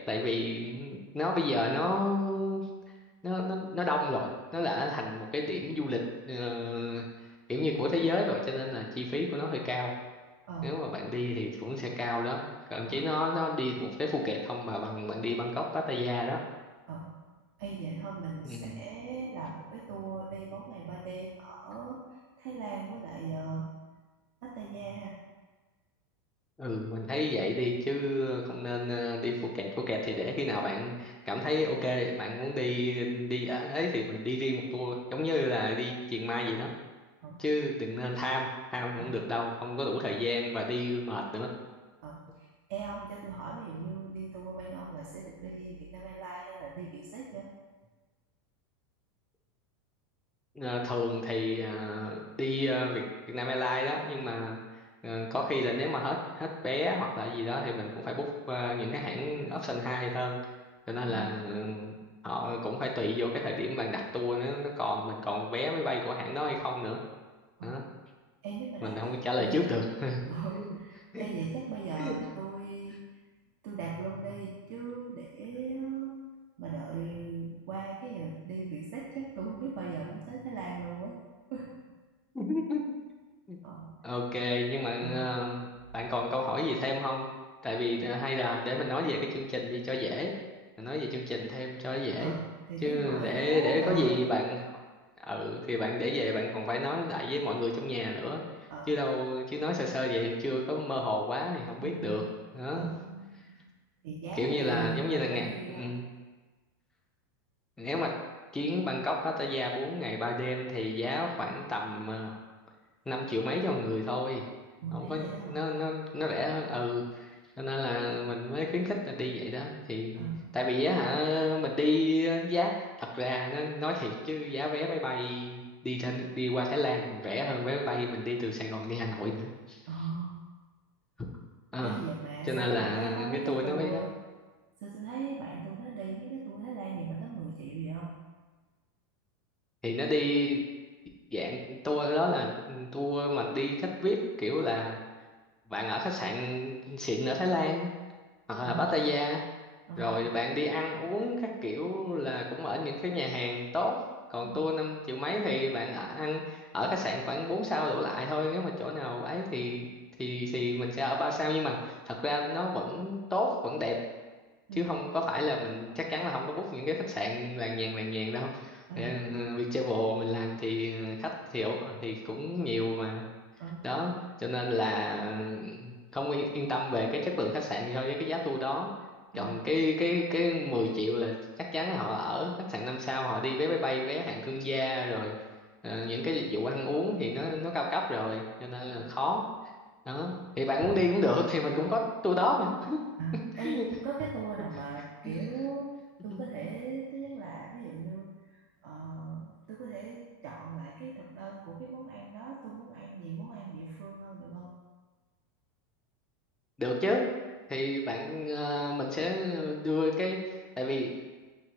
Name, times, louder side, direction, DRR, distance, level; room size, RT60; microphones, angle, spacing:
voice 1, 0.0-2.6 3.2-7.1 7.5-9.9 10.6-16.4 18.4-18.7 26.6-36.7 37.4-41.5 50.6-54.6 55.0-60.4 60.9-62.0 62.2-67.0 67.6-67.8 68.8-70.8 71.1-71.3 71.9-72.1 82.3-82.8 83.5-83.6 84.0-85.7 85.9-87.3 87.6-90.3 90.8-92.3 92.8-94.8 95.2-98.4 98.9-102.2 102.5-102.9 104.3-106.1 107.8-108.1 108.5-112.4 113.1-114.4 114.9-117.3 117.6-120.2 120.5-129.8 131.2-131.3 131.7-132.0 132.5-134.0 139.8-140.6 141.3-145.0 145.7-147.9 148.5-149.4 150.0-154.0 154.3-159.9 160.2-161.8 162.1-164.0 164.7-173.3 173.8-174.1 174.4-178.9 179.3-185.4 185.8-189.4 190.1-193.9 195.2-195.3 196.3-196.7 206.8-207.2 207.7-211.2, left 1 dB, 5° left, -1 dB, 0.5 m, -31 dB
voice 2, 17.6-22.0 22.4-23.7 24.4-25.2 37.2-37.4 39.0-39.1 42.0-47.5 61.1-61.4 67.6-67.8 68.4-69.7 70.3-73.0 73.6-76.1 76.6-81.2 81.5-81.7 83.6-83.9 85.0-85.2 92.2-94.2 98.7-98.9 101.8-102.3 102.7-103.7 104.0-105.9 114.8-115.6 120.1-120.5 129.9-130.4 131.8-134.1 134.8-138.1 148.6-149.1 149.9-150.2 154.4-154.7 164.7-164.9 168.9-169.2 173.6-173.8 179.3-179.6 188.9-189.1 190.3-190.4 190.8-190.9 193.2-195.9 196.2-204.7, right 5 dB, 55° right, -3 dB, 0.6 m, -38 dB
6.2 x 2.5 x 2.9 m, 1.3 s
supercardioid pair, 145°, 12 cm